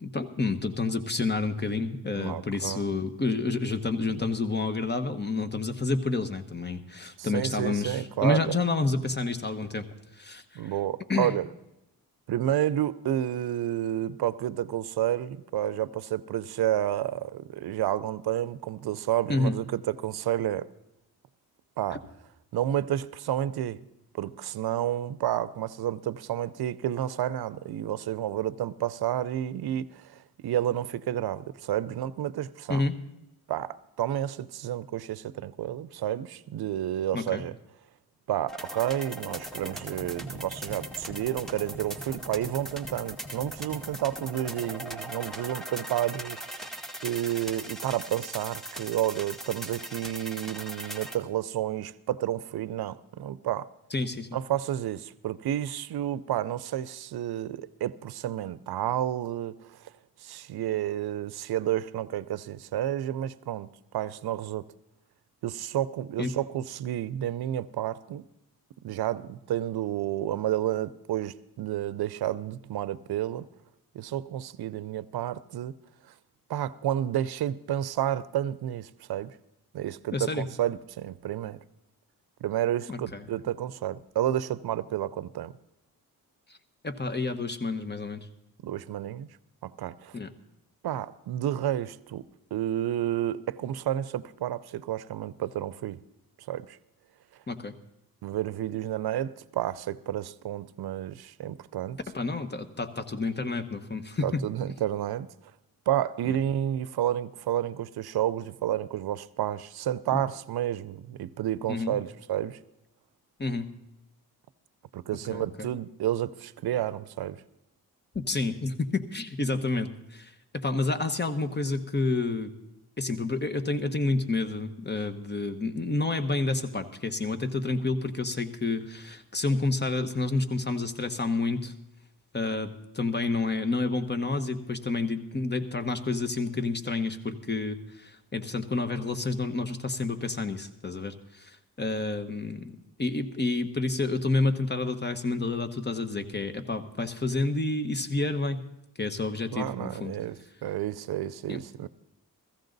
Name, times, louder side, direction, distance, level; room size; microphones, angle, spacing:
voice 1, 0.0-9.9 10.1-10.7 11.1-11.3 19.3-19.6 21.9-22.0 32.7-33.0 37.1-37.4 53.9-54.3 66.2-66.3 80.1-80.4 82.9-83.2 86.5-86.6 86.8-88.3 90.1-90.3 97.5-97.7 102.1-104.4 106.3-106.4 110.1-110.2 111.7-112.0 113.4-113.7 115.3-115.7 118.1-122.5 123.0-131.7 132.3-148.6 149.0-150.1 151.5-151.6, left 3 dB, 25° left, 1.2 m, -29 dB
voice 2, 2.1-2.8 7.2-8.5 10.6-11.5 12.3-20.7 21.8-22.0 22.5-23.8 24.1-32.8 33.5-37.6 38.3-46.7 47.0-53.7 54.3-59.9 60.2-64.7 65.4-68.2 68.8-73.5 73.9-75.7 76.5-79.4 79.7-81.6 82.4-85.5 88.6-89.3 89.6-90.2 90.8-92.2 92.5-96.0 96.5-96.8 98.2-102.0 104.2-105.3 105.9-112.6 114.9-117.4 149.5-150.4 150.6-151.9, right 12 dB, 80° right, 0.6 m, -30 dB
sound 1, 38.5-51.2, right 1 dB, ahead, 1.6 m, -39 dB
16.0 x 14.5 x 4.0 m
cardioid pair, 70°, 37 cm